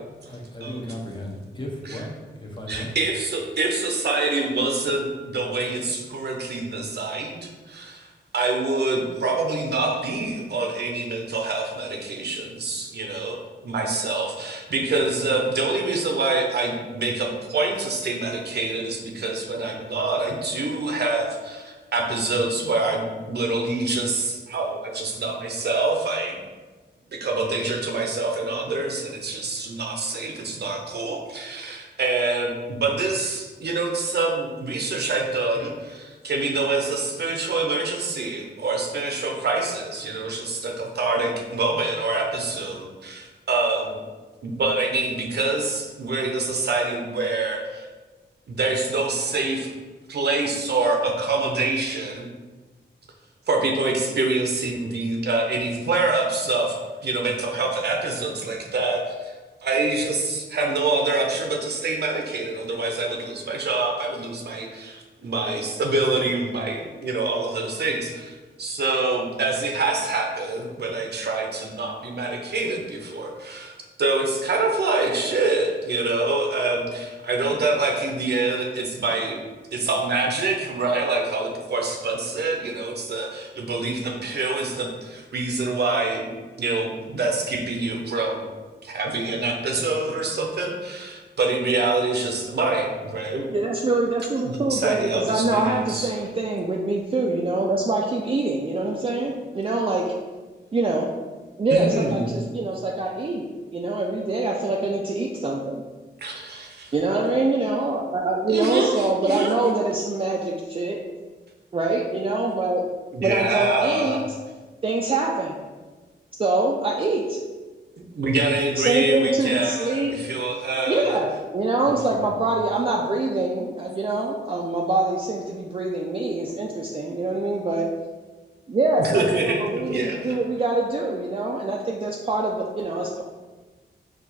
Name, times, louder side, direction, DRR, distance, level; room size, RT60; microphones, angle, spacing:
voice 1, 0.3-2.1 2.4-2.9, equal, 25° left, 0 dB, 0.7 m, -35 dB
voice 2, 2.7-8.1 8.3-13.4 13.6-26.4 27.1-44.0 44.4-47.9 48.5-49.7 50.1-52.3 53.5-73.7 74.0-79.4 79.7-86.2 86.6-88.5 88.8-93.5 94.4-96.1 101.7-102.3 106.2-106.9 108.5-109.6 113.1-114.3 118.0-121.2 129.0-130.4, right 3 dB, 65° right, 2 dB, 0.7 m, -26 dB
voice 3, 93.5-100.1 100.7-101.1 101.6-103.5 103.7-105.8 106.9-111.0 111.7-112.8 113.2-114.2 114.8-115.5 116.3-117.4 118.8-120.1 120.9-127.8 128.7-133.2, right 2 dB, 30° right, -2 dB, 0.4 m, -24 dB
4.5 x 2.4 x 4.1 m, 1.3 s
wide cardioid pair, 95°, 18 cm